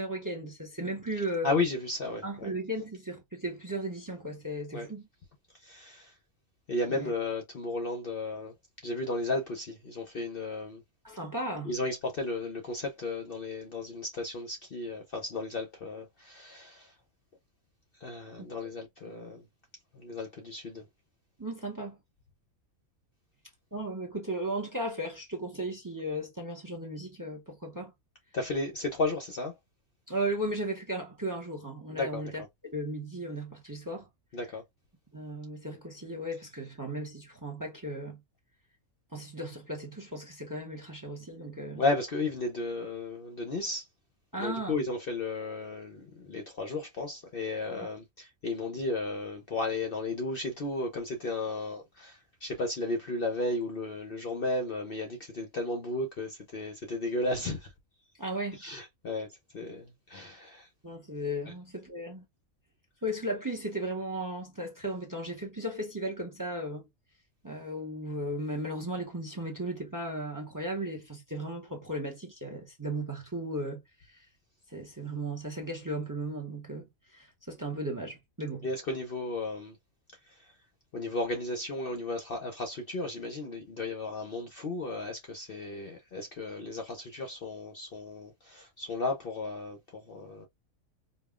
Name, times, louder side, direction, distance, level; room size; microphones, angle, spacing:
voice 1, 0.0-1.6 2.2-5.1 6.9-7.1 11.0-11.7 21.4-22.0 23.7-27.9 30.1-32.4 32.7-34.1 35.1-38.2 39.1-41.8 44.3-44.8 47.8-47.9 58.2-58.6 60.8-62.2 63.0-66.9 67.4-73.8 74.1-74.3 74.7-78.7, right 1 dB, 15° right, 0.8 m, -36 dB
voice 2, 1.4-2.5 4.7-4.9 5.6-6.1 6.7-8.5 8.8-10.8 11.6-16.9 18.0-19.4 19.9-20.8 28.3-29.5 31.9-32.3 34.3-34.6 41.8-43.8 44.4-57.7 58.6-59.3 59.5-60.7 78.6-79.8 80.3-80.5 80.9-90.5, left 2 dB, 50° left, 0.7 m, -34 dB
5.0 x 2.3 x 2.4 m
omnidirectional pair, 1.5 m